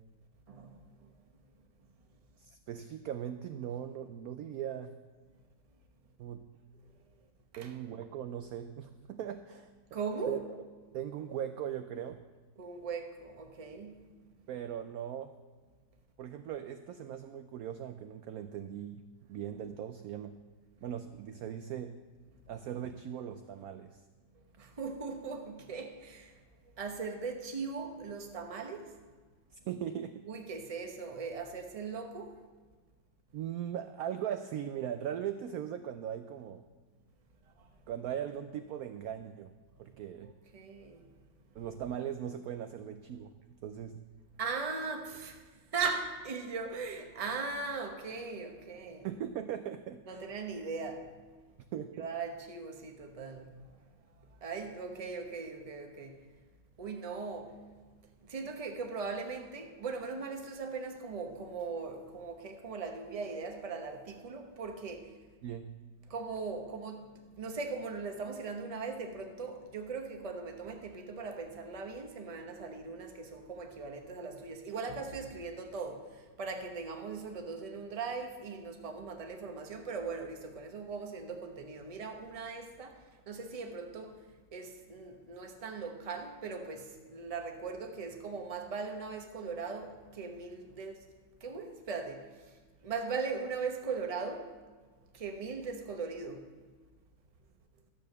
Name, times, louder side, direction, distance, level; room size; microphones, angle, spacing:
voice 1, 0.5-0.8 7.5-7.7 9.9-10.4 12.6-14.0 24.6-26.4 26.7-28.9 30.2-32.4 37.6-37.7 40.2-41.0 44.4-45.4 45.7-49.1 50.1-51.1 52.0-53.5 54.4-56.2 56.8-57.5 58.2-65.1 66.1-84.2 84.5-91.1 91.4-92.3 92.8-94.5 95.1-96.4, right 4 dB, 25° right, 0.8 m, -39 dB
voice 2, 2.4-4.9 6.2-6.5 7.6-9.7 10.3-10.6 10.9-12.2 14.5-15.3 16.2-19.0 19.3-20.4 20.8-22.0 22.5-24.0 29.7-30.3 33.3-36.6 37.9-39.5 39.8-40.3 41.5-43.3 43.6-44.0 49.0-50.2 51.7-52.1 65.4-65.7, right 9 dB, 70° right, 0.9 m, -39 dB
12.5 x 6.9 x 6.6 m
omnidirectional pair, 1.9 m